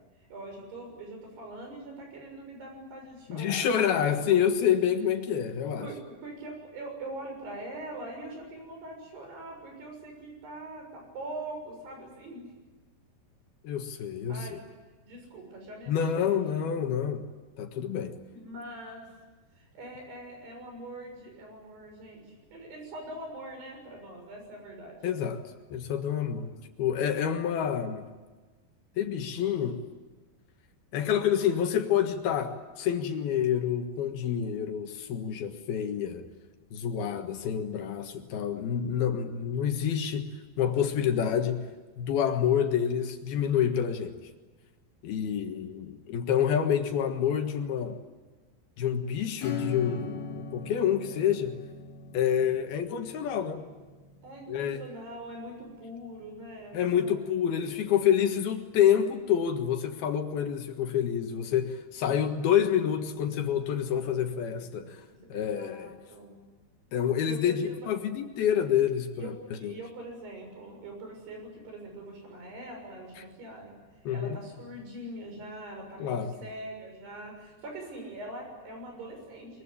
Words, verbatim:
Ó, eu já tô, eu já tô falando e já tá querendo me dar vontade de De chorar. chorar, sim, eu sei bem como é que é, relaxa. Por- porque eu, eu, eu olho pra ela e eu já tenho vontade de chorar, porque eu sei que tá, tá pouco, sabe assim? Eu sei, eu Ai, sei. desculpa, já me Não, emocionei aqui. não, não. Tá tudo bem. Mas é, é, é um amor de, é um amor, gente. Ele- Eles só dão amor, né, pra nós, essa é a verdade. Exato. Eles só dão amor. Tipo, é, é uma. Ter bichinho é aquela coisa assim, você pode estar sem dinheiro, com dinheiro, suja, feia, zoada, sem um braço e tal. Não, não existe uma possibilidade do amor deles diminuir pela gente. E então realmente o amor de uma de um bicho, de um, qualquer um que seja, é, é incondicional, É né? incondicional, é muito puro, né? É muito puro, eles ficam felizes o tempo todo. Você falou com eles, eles ficam felizes. Você saiu dois minutos, quando você voltou, eles vão fazer festa. É, Exato. é um- eles Eu dedicam a percebo, vida inteira deles e pra, eu, pra e eu, gente. por exemplo, eu percebo que, por exemplo, eu vou chamar ela, eu chamo Kiara. Ela tá Uhum, surdinha já, ela tá meio claro. cega já. Só que assim, ela é uma adolescente.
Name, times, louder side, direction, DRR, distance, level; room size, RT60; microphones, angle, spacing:
voice 1, 0.3-3.7 5.8-12.5 14.3-14.7 15.1-16.6 18.3-19.1 19.6-25.0 27.4-27.6 54.2-57.7 65.1-66.4 67.3-67.9 69.2-69.3 69.6-73.7 74.1-79.6, right 1 dB, 75° right, 2 dB, 8.8 m, -43 dB
voice 2, 3.3-5.9 13.6-14.4 15.9-17.2 17.6-18.2 25.0-25.4 25.7-26.5 26.8-28.1 29.0-29.8 30.9-36.2 36.7-40.3 40.6-41.6 42.0-44.1 45.0-48.0 48.8-51.6 52.1-53.6 54.5-54.8 56.7-65.0 65.3-65.9 66.9-69.3 69.6-69.7 73.2-73.3 74.0-74.4 76.0-76.4, left 9 dB, 70° left, 5 dB, 3.3 m, -28 dB
Acoustic guitar / Strum, 49.4-55.6, left 6 dB, 55° left, 2.9 m, -40 dB
23.0 x 23.0 x 9.9 m, 1.3 s
omnidirectional pair, 4.7 m